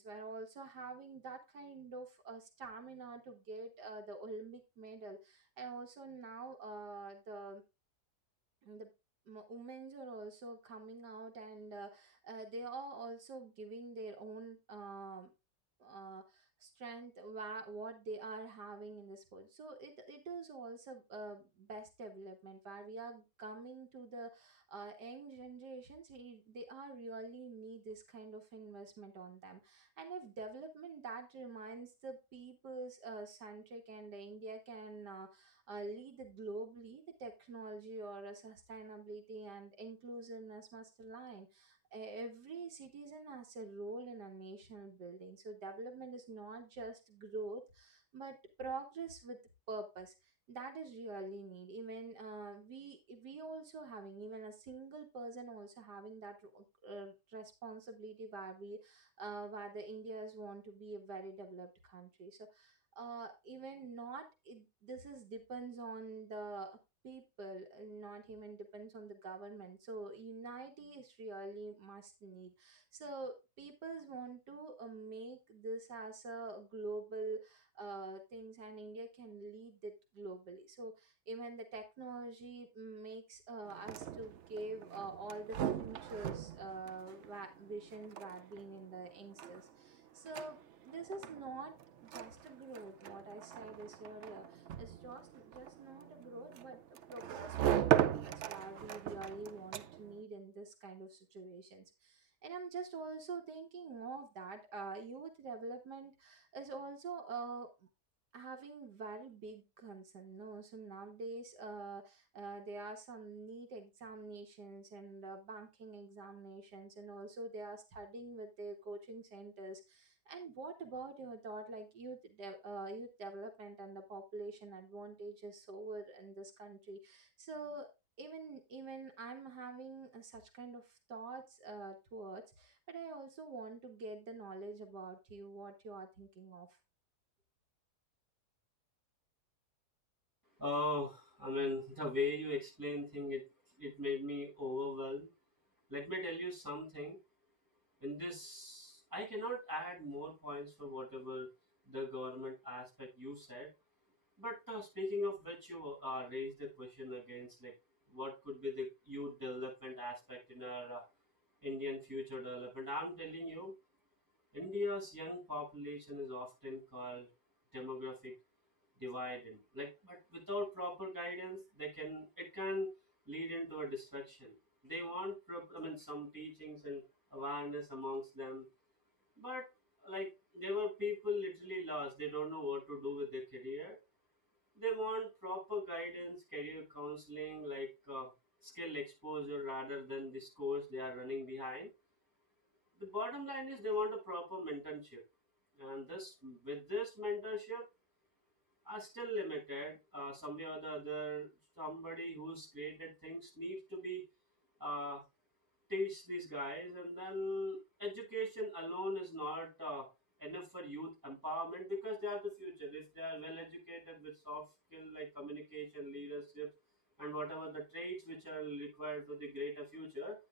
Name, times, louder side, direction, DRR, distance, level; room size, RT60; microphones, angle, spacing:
voice 1, 0.0-7.6 8.6-8.9 9.3-15.3 15.8-49.4 49.7-66.8 67.0-90.6 90.8-91.7 92.0-107.9 108.3-127.9 128.2-136.8, right 3 dB, 85° right, 5 dB, 1.8 m, -47 dB
sound 1, 83.7-100.2, right 10 dB, 65° right, 0.7 m, -39 dB
voice 2, 140.6-143.4 143.8-145.3 145.9-147.2 148.0-151.5 151.9-153.7 154.4-157.7 158.1-161.0 161.6-163.7 164.5-167.3 167.7-168.3 169.0-172.9 173.2-174.5 174.8-177.0 177.3-178.7 179.4-179.7 180.0-184.0 184.7-188.3 188.6-191.9 193.0-195.2 195.8-197.8 198.8-201.5 201.7-204.3 204.8-205.2 205.9-210.1 210.4-216.7 217.2-220.4, left 1 dB, 10° right, -3 dB, 6.9 m, -41 dB
9.9 x 9.7 x 2.4 m, 0.25 s
omnidirectional pair, 1.7 m